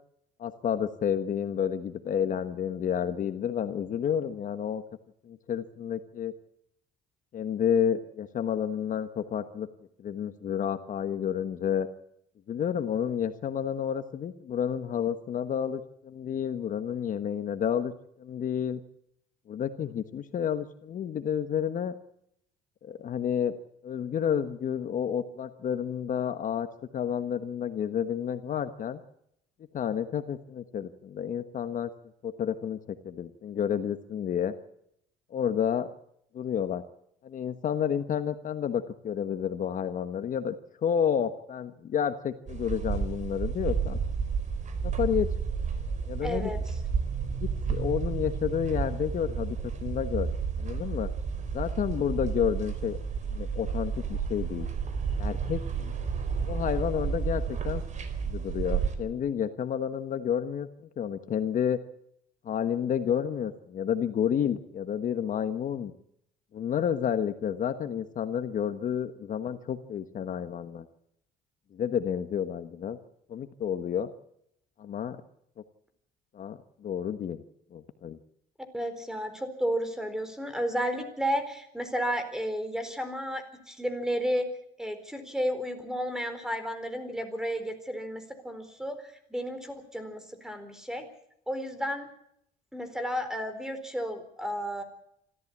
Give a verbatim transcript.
Asla da sevdiğim, böyle gidip eğlendiğim bir yer değildir. Ben üzülüyorum yani o kafesin içerisindeki kendi yaşam alanından kopartılıp getirilmiş zürafayı görünce üzülüyorum. Onun yaşam alanı orası değil ki. Buranın havasına da alışkın değil, buranın yemeğine de alışkın değil. Buradaki hiçbir şeye alışkın değil. Bir de üzerine e, hani özgür özgür o otlaklarında, ağaçlık alanlarında gezebilmek varken bir tane kafesin içerisinde insanlar sizin fotoğrafını çekebilsin, görebilsin diye orada duruyorlar. Hani insanlar internetten de bakıp görebilir bu hayvanları ya da çok ben gerçekte göreceğim bunları diyorsan safariye çık ya da ne bileyim Evet. git onun yaşadığı yerde gör, habitatında gör. Anladın mı? Zaten burada gördüğün şey hani otantik bir şey değil. Gerçek değil. O hayvan orada gerçekten s**t duruyor. Kendi yaşam alanında görmüyorsun ki onu. Kendi halinde görmüyorsun. Ya da bir goril ya da bir maymun. Bunlar özellikle zaten insanları gördüğü zaman çok değişen hayvanlar. Bize de benziyorlar biraz. Komik de oluyor. Ama çok da doğru değil. Bu tabii. Evet ya çok doğru söylüyorsun. Özellikle mesela e, yaşama iklimleri e, Türkiye'ye uygun olmayan hayvanların bile buraya getirilmesi konusu benim çok canımı sıkan bir şey. O yüzden mesela e, virtual e,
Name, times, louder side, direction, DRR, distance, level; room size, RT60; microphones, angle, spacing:
voice 1, 0.4-4.8 5.2-6.3 7.3-9.7 10.0-11.9 12.5-17.9 18.2-18.8 19.5-21.9 22.8-23.5 23.8-26.7 26.9-29.0 29.7-31.9 32.2-34.5 35.3-35.9 36.3-36.8 37.2-40.5 40.8-44.0 44.8-45.3 46.1-46.5 47.4-50.3 50.6-51.1 51.5-53.0 53.3-54.7 55.2-55.9 56.5-57.8 58.3-61.8 62.4-65.9 66.5-70.8 71.7-73.0 73.3-74.1 74.8-75.2 76.3-77.4 77.7-78.2, left 8 dB, 50° left, 9 dB, 1.3 m, -30 dB
sound 1, 42.5-59.0, right 6 dB, 45° right, 4.5 m, -31 dB
voice 2, 46.2-46.6 78.7-91.1 91.5-92.1 92.7-94.8, equal, 5° right, 10 dB, 4.2 m, -32 dB
25.5 x 14.0 x 8.7 m, 0.74 s
cardioid pair, 110°, 17 cm